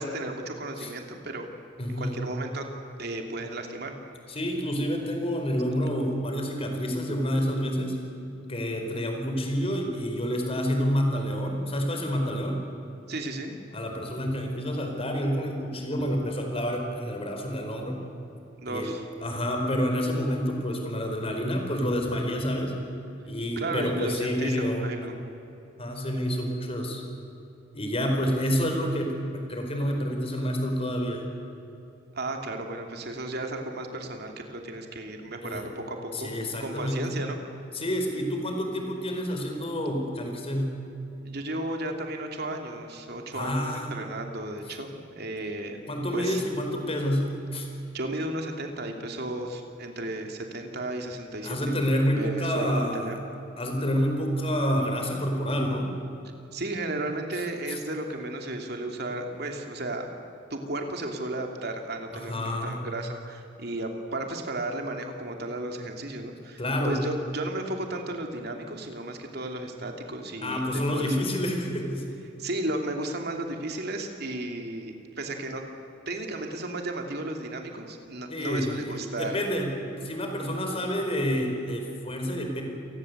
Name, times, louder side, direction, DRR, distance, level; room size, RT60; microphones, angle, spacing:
voice 1, 0.0-1.5 2.0-2.6 3.0-3.9 13.1-13.5 18.6-19.0 23.6-25.1 32.1-36.3 36.6-37.4 41.2-45.8 46.1-46.4 47.9-51.7 52.1-53.1 56.5-60.1 60.5-62.3 62.6-71.1 72.4-75.6 76.1-79.4, right 1 dB, 60° right, 3 dB, 3.0 m, -34 dB
voice 2, 1.8-2.2 4.3-8.0 8.5-12.6 13.7-18.0 18.6-18.9 19.2-22.7 23.2-24.9 25.8-27.0 27.7-31.2 35.4-35.7 36.1-37.2 37.7-40.8 43.3-44.0 45.9-47.7 51.4-53.2 53.6-55.9 57.7-57.8 62.1-62.8 66.6-67.0 70.4-72.0 78.3-82.6, equal, 30° left, 3 dB, 4.7 m, -28 dB
28.5 x 20.0 x 8.1 m, 2.9 s
head